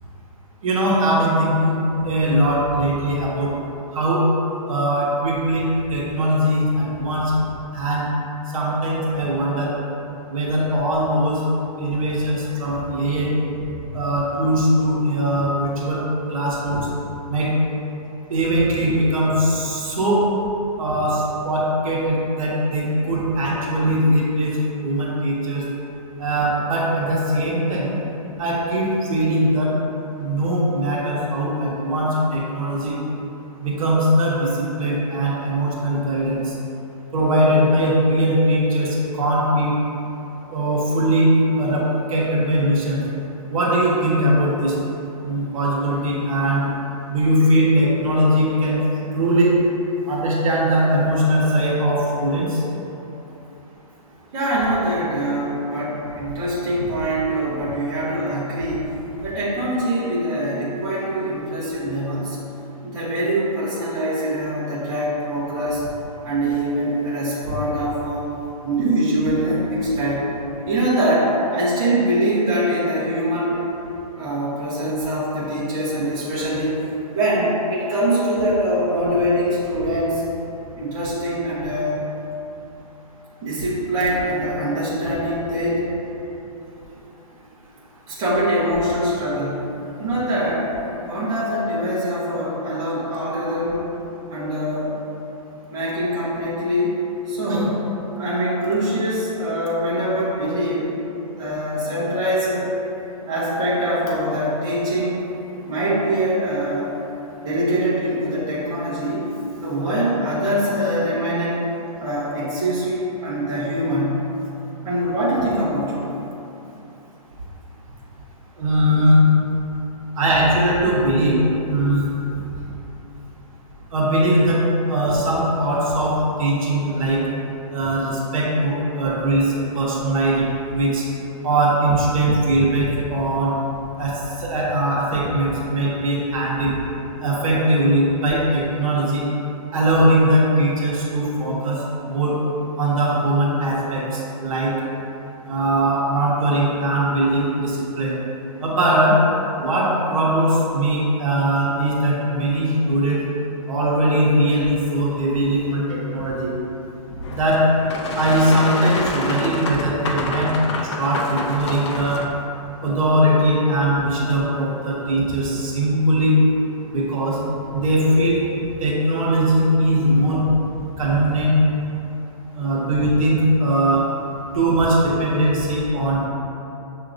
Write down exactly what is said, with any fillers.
You know, have been thinking a lot lately about how uh, quickly technology is advancing, and sometimes I wonder whether all those innovations from A I uh, tools to uh, virtual classrooms might eventually become so uh, sophisticated that they could actually replace human teachers. Uh, but at the same time, I keep feeling that no matter how advanced technology becomes, the discipline and emotional guidance provided by real teachers can't be uh, fully replicated by machines. What do you think about this mm, possibility, and do you feel technology can truly understand the emotional side of students? Yeah, I know that, uh, but interesting point. Uh, but you have to agree the technology with uh, required to impressive levels, the very personalized, uh, the track progress, and even respond of uh, individual learning style. You know that I still believe that in the human uh, presence of the teachers, and especially when it comes to that uh, motivating students, interesting and uh, discipline and understanding their stubborn emotional struggle. You know that part of the device of uh, allow algorithm and uh, making completely so. I mean, crucius uh, whenever believe the centralized aspect of uh, the teaching might be a uh, delegated into the technology, the while others uh, remaining uh, exclusive and the human. And what do you think about you? Mm, I actually do believe. mm, uh, believe that uh, some parts of teaching, like uh, respect book uh, drills, personalized quiz, or instant feedback on ass- uh, segments, may be handled effectively by technology, allowing the teachers to focus more on the human aspects like uh, monitoring and building discipline. Uh, But what troubles me uh, is that many students already really so heavily on technology that I sometimes worry whether they might start ignoring the authority and wisdom of the teachers simply because they feel technology is more convenient. Uh, do you think uh, too much dependency on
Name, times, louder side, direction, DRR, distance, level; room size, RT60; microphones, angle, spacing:
voice 1, 0.6-1.7 2.0-3.5 3.9-4.2 4.7-7.5 7.7-8.1 8.5-9.8 10.3-11.4 11.8-13.3 13.8-16.9 17.3-17.5 18.3-20.3 20.8-25.6 26.2-27.9 28.4-29.7 30.2-33.0 33.6-36.5 37.1-39.7 40.5-41.3 41.6-43.0 43.5-44.7 45.2-46.7 47.1-48.8 49.1-49.6 50.1-52.6 97.5-97.7 105.6-105.7 118.6-119.3 120.2-121.4 121.7-122.1 123.9-127.2 127.7-131.0 131.4-133.5 134.0-136.8 137.2-139.3 139.7-142.4 142.8-144.7 145.5-148.1 148.6-149.2 149.6-153.2 153.7-156.5 157.1-157.6 158.1-160.5 160.8-162.2 162.8-166.4 166.9-167.4 167.7-168.4 168.8-171.5 172.5-174.0 174.5-176.3, right 1 dB, 60° right, -5 dB, 1.1 m, -20 dB
voice 2, 54.3-58.9 59.2-62.4 62.8-65.8 66.2-68.3 68.6-70.3 70.6-73.5 74.1-76.8 77.1-80.2 80.8-82.0 83.4-85.9 88.1-89.7 90.0-90.7 91.0-93.9 94.3-95.0 95.7-97.8 98.2-100.9 101.3-102.7 103.3-105.2 105.7-106.9 107.4-109.3 109.6-111.6 112.0-114.3 114.8-116.1, right 1 dB, 20° right, -10 dB, 0.9 m, -23 dB
Boat Water vehicle, 157.2-162.2, left 3 dB, 45° left, 0.5 m, -28 dB
7.0 x 2.8 x 2.6 m, 3.0 s
hypercardioid pair, 155°, 20 cm